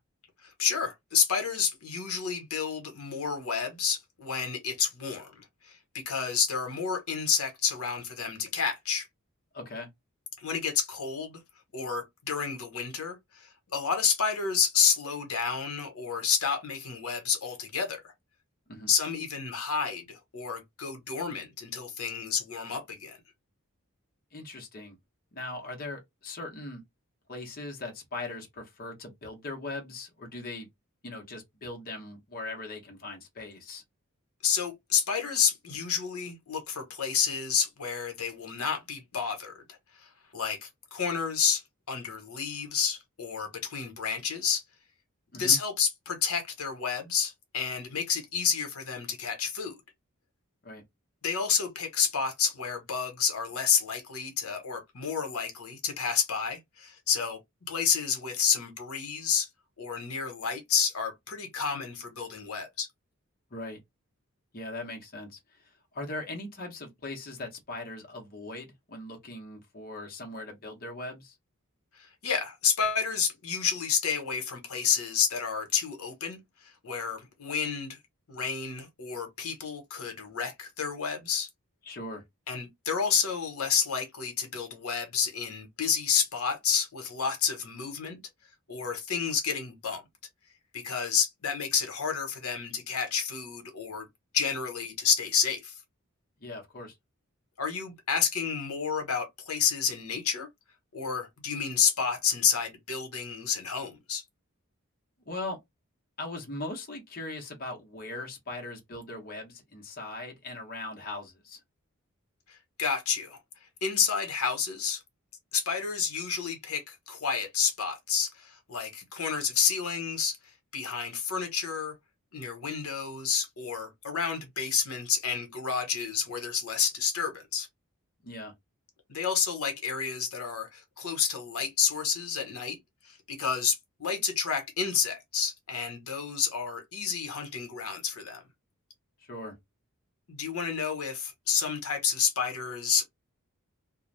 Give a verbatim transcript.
Sure, the spiders usually build more webs when it's warm because there are more insects around for them to catch. Okay. When it gets cold or during the winter, a lot of spiders slow down or stop making webs altogether. Hmm. Some even hide or go dormant until things warm up again. Interesting. Now, are there certain places that spiders prefer to build their webs, or do they, you know, just build them wherever they can find space? So, spiders usually look for places where they will not be bothered, like corners, under leaves, or between branches. This Hmm. helps protect their webs and makes it easier for them to catch food. Right. They also pick spots where bugs are less likely to, or more likely to pass by. So, places with some breeze or near lights are pretty common for building webs. Right. Yeah, that makes sense. Are there any types of places that spiders avoid when looking for somewhere to build their webs? Yeah, spiders usually stay away from places that are too open, where wind, rain, or people could wreck their webs. Sure. And they're also less likely to build webs in busy spots with lots of movement or things getting bumped, because that makes it harder for them to catch food or generally to stay safe. Yeah, of course. Are you asking more about places in nature, or do you mean spots inside buildings and homes? Well, I was mostly curious about where spiders build their webs inside and around houses. Got you. Inside houses, spiders usually pick quiet spots, like corners of ceilings, behind furniture, near windows, or around basements and garages where there's less disturbance. Yeah. They also like areas that are close to light sources at night because lights attract insects, and those are easy hunting grounds for them. Sure. Do you want to know if some types of spiders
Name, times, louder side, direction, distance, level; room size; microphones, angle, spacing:
voice 1, 0.4-9.1 10.4-11.4 11.7-18.1 18.9-23.2 34.4-39.6 40.0-41.6 41.9-44.6 45.3-49.7 51.2-57.4 57.7-59.5 59.8-62.9 71.9-78.0 78.3-81.5 82.5-88.2 88.7-90.0 90.7-94.1 94.3-95.8 97.6-100.5 100.9-104.2 112.5-113.4 113.8-115.0 115.5-120.4 120.7-121.9 122.3-127.7 129.1-132.8 133.0-138.4 140.3-143.0, left 6 dB, 80° left, 1.0 m, -30 dB
voice 2, 9.5-9.9 18.7-18.9 24.3-24.9 25.3-26.8 27.3-30.7 31.0-33.8 45.3-45.6 50.6-50.8 63.5-63.8 64.5-71.4 81.8-82.2 96.4-97.0 105.3-105.6 106.2-111.6 128.2-128.5 139.2-139.6, left 2 dB, 40° left, 0.8 m, -40 dB
2.4 x 2.2 x 3.2 m
head